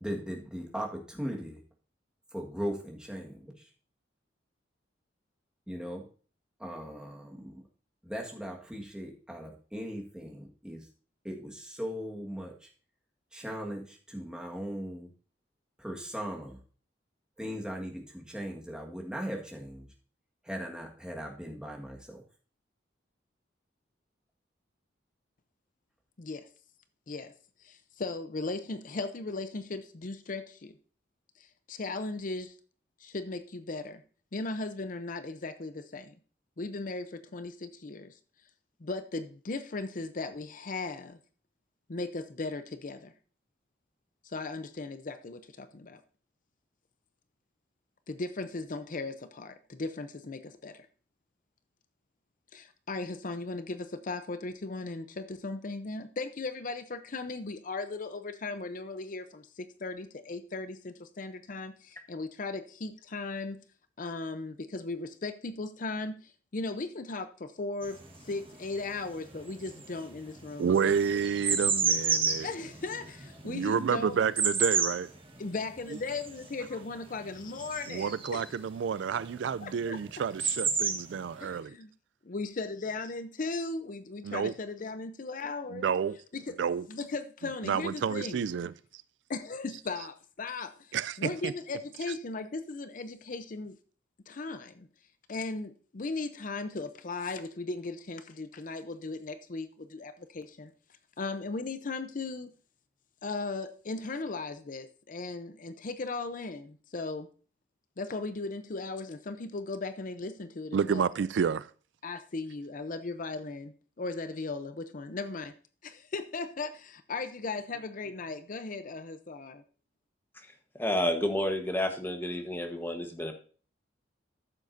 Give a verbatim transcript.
the, the, the opportunity for growth and change. You know, um, that's what I appreciate out of anything, is it was so much challenge to my own persona, things I needed to change that I would not have changed had I not had I been by myself. Yes, yes. So relation healthy relationships do stretch you. Challenges should make you better. Me and my husband are not exactly the same. We've been married for twenty-six years, but the differences that we have make us better together. So I understand exactly what you're talking about. The differences don't tear us apart. The differences make us better. All right, Hassan, you want to give us a five, four, three, two, one and shut this on thing down? Thank you, everybody, for coming. We are a little over time. We're normally here from six thirty to eight thirty Central Standard Time, and we try to keep time um, because we respect people's time. You know, we can talk for four, six, eight hours, but we just don't in this room. Wait a minute. You remember don't. back in the day, right? Back in the day, we was here till one o'clock in the morning. One o'clock in the morning. How you? How dare you try to shut things down early? We shut it down in two. We we try nope. to shut it down in two hours. No, because, no. Because Tony, not when Tony sees it. Stop, stop. We're giving education. Like, this is an education time. And we need time to apply, which we didn't get a chance to do tonight. We'll do it next week. We'll do application. Um, and we need time to uh, internalize this and, and take it all in. So that's why we do it in two hours. And some people go back and they listen to it. Look at my P T R. I see you. I love your violin. Or is that a viola? Which one? Never mind. All right, you guys, have a great night. Go ahead, uh, Hassan. Uh, good morning, good afternoon, good evening, everyone. This has been a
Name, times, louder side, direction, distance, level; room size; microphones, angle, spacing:
voice 1, 0.0-1.6 2.3-3.7 5.7-6.0 6.6-7.6 8.0-10.9 11.2-12.7 13.3-15.1 15.8-16.6 17.4-19.9 20.4-22.2, equal, 5° right, 1.5 m, -38 dB
voice 2, 27.6-30.8 31.4-32.5 33.0-34.0 34.3-36.2 36.6-38.2 38.8-41.2 41.9-43.1 44.2-46.0 48.1-50.9 52.5-63.6 64.0-68.0 68.2-70.9 72.4-74.2 75.4-78.4 79.6-80.0 81.4-81.9 82.2-85.8 86.3-86.5 86.9-88.4 89.3-93.8 94.3-94.9 95.3-100.7 101.2-102.5 103.2-107.3 108.0-111.1 112.0-115.5 115.8-119.6, left 3 dB, 45° left, 0.6 m, -37 dB
sound 1, 67.8-69.0 69.3-78.6 79.6-79.7 79.9-81.5, right 5 dB, 30° right, 1.4 m, -30 dB
voice 3, 70.6-72.5 73.5-75.1 77.9-81.7 84.2-84.5 85.7-86.2 86.6-86.9 87.6-88.7 90.9-91.5 110.7-111.7, right 7 dB, 70° right, 0.3 m, -29 dB
voice 4, 120.8-123.3, left 1 dB, 10° left, 1.1 m, -30 dB
13.5 x 7.4 x 2.6 m
head